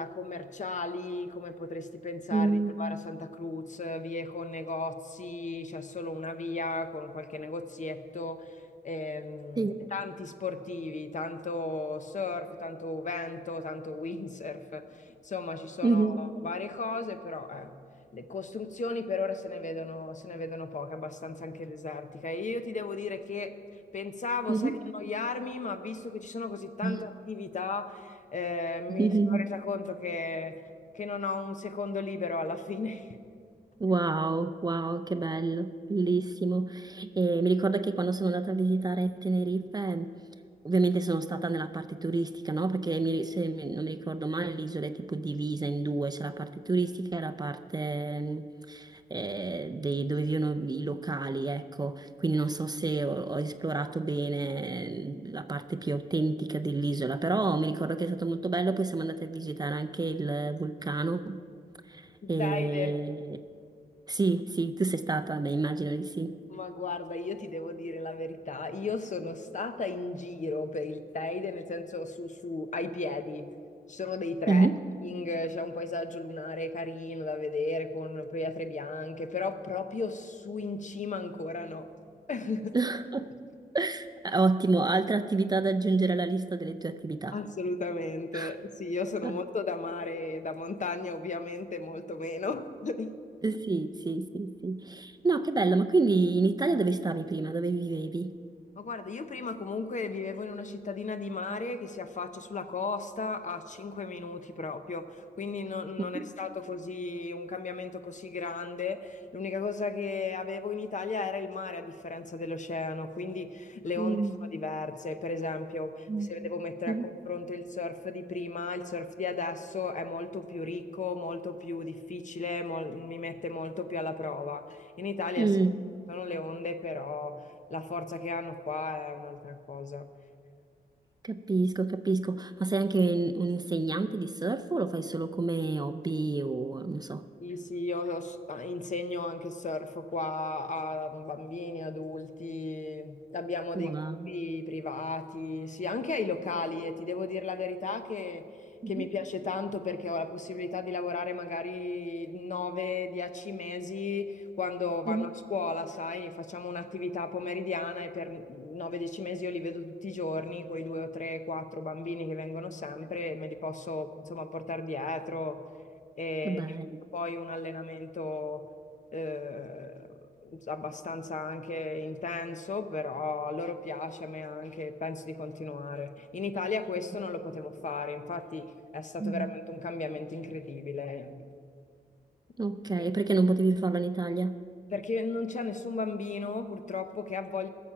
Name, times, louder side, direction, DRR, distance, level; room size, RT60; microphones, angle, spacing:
voice 1, 0.0-17.8 18.1-23.6 23.9-30.6 30.9-33.2 62.2-62.9 66.5-73.5 73.9-74.7 75.0-81.9 82.3-82.8 87.3-93.1 98.8-114.2 114.5-125.5 126.1-130.1 137.4-144.0 144.2-148.5 148.9-165.6 166.2-166.8 167.1-168.6 169.1-170.1 170.4-178.7 178.9-181.5 184.9-187.7, left 3 dB, 45° left, 9 dB, 0.7 m, -35 dB
voice 2, 2.3-2.8 9.6-9.8 15.8-16.2 24.5-24.8 26.8-27.0 28.9-29.4 33.8-40.1 40.6-61.4 61.9-63.4 64.1-66.4 74.5-74.8 82.7-83.3 83.7-87.4 88.3-88.5 89.2-89.4 93.4-98.3 106.0-106.3 114.0-114.3 116.1-116.3 116.9-117.1 125.4-125.7 131.2-137.2 143.8-144.3 148.8-149.1 155.1-155.3 166.4-167.0 179.2-179.5 182.6-184.6, right 3 dB, 25° right, 9 dB, 0.4 m, -29 dB
20.0 x 7.3 x 5.7 m, 2.2 s
wide cardioid pair, 150°, 17 cm